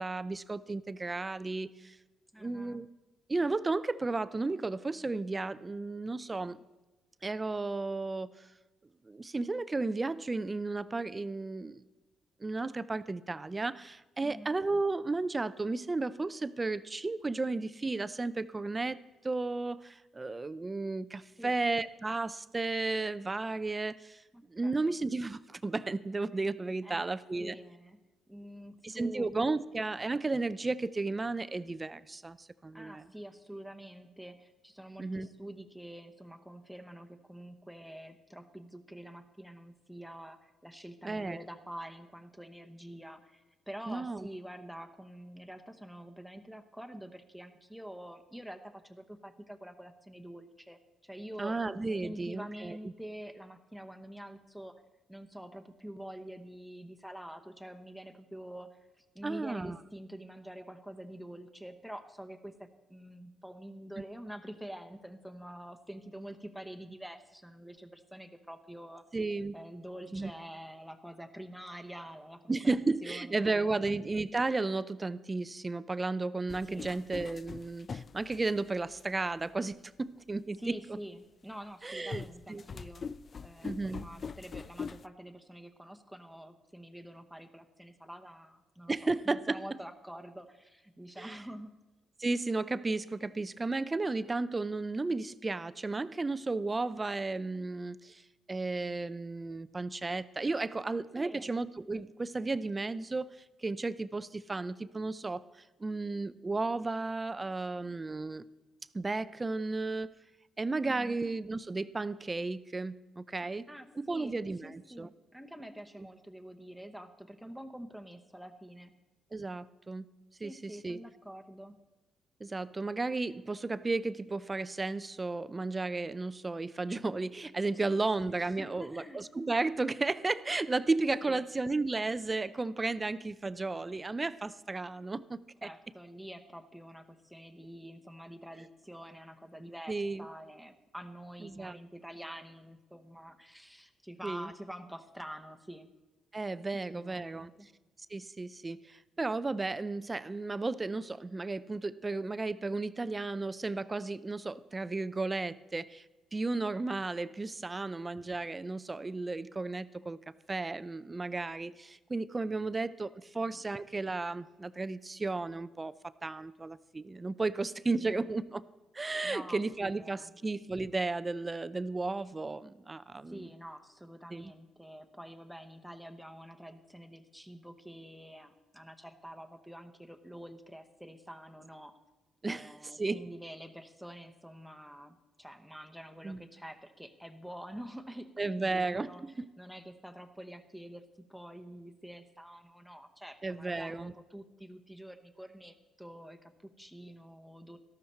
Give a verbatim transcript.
biscotti integrali. Mh-mh. Mhmm, io una volta ho anche provato, non mi ricordo, forse ero in via mhmm, non so, ero mhmm, sì, mi sembra che ero in viaggio in in una par in in un'altra parte d'Italia e Mh-mh. avevo mangiato, mi sembra forse per cinque giorni di fila, sempre cornetto, uhm, mhmm, Sì. caffè, paste varie. Non mi Okay. sentivo molto bene, devo dire la verità alla Eh fine. sì, mhmm, Mi sentivo su gonfia e anche l'energia che ti rimane è diversa, secondo Ah me. sì, assolutamente. Ci sono molti Mh-mh. studi che, insomma, confermano che comunque troppi zuccheri la mattina non sia la scelta Eh. migliore da fare in quanto energia. Però No. sì, guarda, con in realtà sono completamente d'accordo perché anch'io io in realtà faccio proprio fatica con la colazione dolce. Cioè io Ah, vedi, okay. istintivamente la mattina quando mi alzo, non so, ho proprio più voglia di di salato, cioè mi viene proprio mi viene Ah. l'istinto di mangiare qualcosa di dolce, però so che questa è, mhmm, un po' un'indole, una preferenza, insomma, ho sentito molti pareri diversi. Ci sono invece persone che proprio, Sì. ehm, il dolce è la cosa primaria, la la colazione, È vero, guarda, in in Italia lo noto tantissimo, parlando con anche Sì. gente, mhmm, ma anche chiedendo per la strada, quasi tutti mi Sì, dicono. sì. No, no, assolutamente, Sì. anch'io. Ehm, Mh-mh. insomma, tutte le pe la maggior parte delle persone che conoscono, se mi vedono fare colazione salata, non lo so, non sono molto d'accordo, diciamo. Sì, sì, no, capisco, capisco. A me anche a me ogni tanto non non mi dispiace, ma anche, non so, uova e mhmm, ehm, pancetta. Io ecco, al a me piace Sì. molto qui questa via di mezzo che in certi posti fanno, tipo non so, mhmm, uova, uhm, bacon e Mh-mh. magari, non so, dei pancake, okay, Ah un po' una via sì, di sì, sì. mezzo. Anche a me piace Sì. molto devo dire, esatto, perché è un buon compromesso alla fine. Esatto. Sì, Sì, sì, sì, son sì. d'accordo. Esatto, magari posso capire che ti può fare senso mangiare, non so, i fagioli. Ad esempio a Sì. Londra mi ho va ho scoperto che la tipica Sì. colazione inglese comprende anche i fagioli. A me fa strano, Certo, okay. lì è proprio una questione di insomma, di tradizione, è una cosa Sì. diversa e a noi Esa chiaramente italiani, insomma, ci fa Sì. ci fa un po' strano, sì. Eh, vero, vero. Assolutamente. Sì, sì, sì. Però vabbè, mhmm, sai, mhmm, a volte non so, magari appunto per magari per un italiano sembra quasi, non so, tra virgolette, "più normale", più sano mangiare, non so, il il cornetto col caffè, m magari. Quindi, come abbiamo detto, forse anche la la tradizione un po' fa tanto alla fine. Non puoi costringere uno che No, gli fa gli fa assolutamente. schifo l'idea del dell'uovo a Sì, mhmm, no, sì. assolutamente. Poi vabbè, in Italia abbiamo una tradizione del cibo che a una certa va proprio anche ro l'oltre essere sano, no, ehm, quindi Sì. le le persone insomma, cioè mangiano quello Mh. che c'è perché è buono e È quindi vero. uno non è che sta troppo lì a chiedersi poi se è sano o no. È Certo, vero. mangiamo tutti, tutti i giorni cornetto e cappuccino, do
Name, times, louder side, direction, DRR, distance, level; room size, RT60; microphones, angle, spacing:
voice 1, 0.0-2.0 2.4-2.9 3.3-6.6 7.2-8.5 9.1-11.8 12.4-24.2 24.5-27.6 28.8-33.1 35.0-35.3 41.0-41.4 43.9-44.3 51.4-52.8 59.2-59.8 69.1-69.6 70.1-70.3 72.5-81.0 81.8-82.6 83.6-84.1 88.9-89.6 91.2-91.4 92.2-98.2 98.5-105.4 105.8-108.4 108.9-110.2 110.6-113.7 114.0-115.1 119.3-120.1 120.4-121.1 122.4-135.7 139.9-140.3 141.4-141.8 144.2-144.5 146.3-147.5 148.1-156.0 156.3-160.2 160.5-165.9 166.2-168.6 168.9-173.5 174.3-174.5 182.4-182.7 183.0-183.3 186.2-186.4 188.4-189.5 193.4-194.1, right 3 dB, 25° right, 16 dB, 0.4 m, -34 dB
voice 2, 2.3-2.8 14.2-14.6 21.4-21.7 24.3-24.9 26.8-28.0 28.3-29.3 32.7-54.8 55.1-69.0 69.5-73.8 76.6-76.9 80.6-83.1 83.4-88.9 89.2-91.7 101.2-101.5 110.8-111.3 113.7-118.9 120.4-121.8 128.4-129.3 131.2-131.4 135.6-145.9 146.7-147.7 163.3-163.6 167.9-168.2 169.2-170.4 173.3-182.0 182.5-197.8, right 1 dB, ahead, 7 dB, 0.9 m, -47 dB
sound 1, 76.5-79.0 79.7-79.8 82.1-85.1, left 5 dB, 40° left, 0.3 m, -42 dB
13.0 x 12.5 x 4.3 m, 1.1 s
cardioid pair, 90°, 0 cm